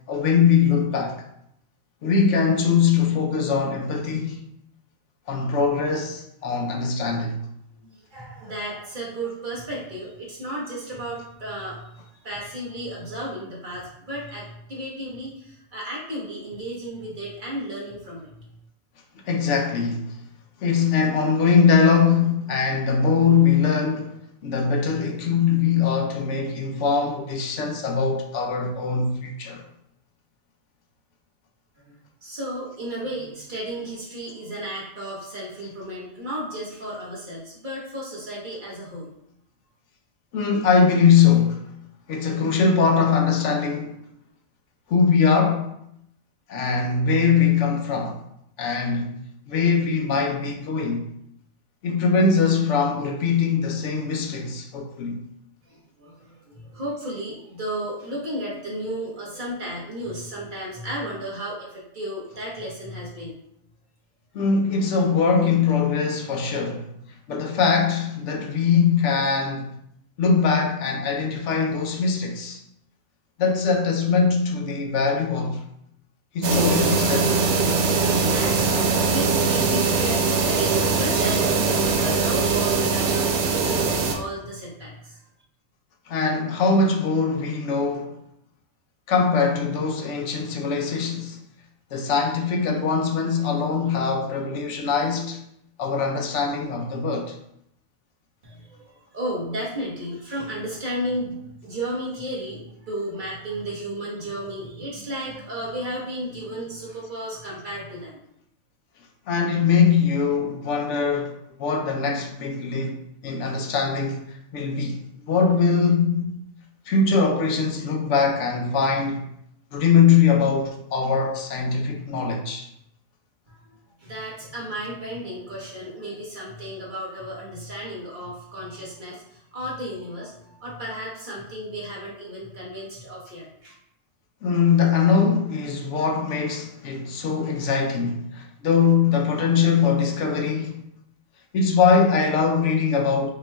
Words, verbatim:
Uh, When we look back, we can choose to focus on empathy, on progress, on understanding. That's a good perspective. It's not just about uh, passively observing the past, but actively, uh, actively engaging with it and learning from it. Exactly. It's an ongoing dialogue, and the more we learn, the better equipped we are to make informed decisions about our own future. So, in a way, studying history is an act of self improvement, not just for ourselves, but for society as a whole. Mm, I believe so. It's a crucial part of understanding who we are and where we come from and where we might be going. It prevents us from repeating the same mistakes, hopefully. Hopefully, though, looking at the new uh, sometime, news, sometimes I wonder how effective that lesson has been. Mm, it's a work in progress for sure. But the fact that we can look back and identify those mistakes, that's a testament to the value of historical study. That's true. History is there to stay, but the ability to learn how to work with others even with all the setbacks. And how much more we know compared to those ancient civilizations. The scientific advancements alone have revolutionized our understanding of the world. Oh, definitely. From understanding geometry theory to mapping the human journey, it's like uh, we have been given superpowers compared to them. And it makes you wonder what the next big leap in understanding will be. What will future operations look back and find rudimentary about our scientific knowledge? That's a mind bending question, maybe something about our understanding of consciousness or the universe, or perhaps something we haven't even convinced of yet. Mm, the unknown is what makes it so exciting, though the potential for discovery. It's why I love reading about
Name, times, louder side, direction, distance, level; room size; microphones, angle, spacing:
voice 1, 0.1-1.2 2.0-4.4 5.3-7.4 19.3-20.1 20.6-24.1 24.4-29.6 40.3-41.7 42.1-43.9 44.9-45.7 46.5-48.2 48.6-49.2 49.5-51.1 51.8-55.2 64.3-66.9 67.3-69.7 70.2-72.6 73.4-75.6 76.3-77.4 86.1-88.2 89.1-91.4 91.9-95.4 95.8-97.4 109.3-114.2 114.5-116.3 116.9-119.2 119.7-122.7 134.4-140.8 141.5-143.3, left 5 dB, 80° left, 0.9 m, -21 dB
voice 2, 7.8-18.4 31.8-31.9 32.2-39.1 55.7-63.4 77.6-77.8 78.2-85.2 98.4-108.2 123.5-133.7, right 1 dB, 45° right, 1.2 m, -33 dB
sound 1, 76.4-84.1, right 4 dB, 70° right, 0.9 m, -21 dB
5.3 x 2.9 x 2.2 m
omnidirectional pair, 1.3 m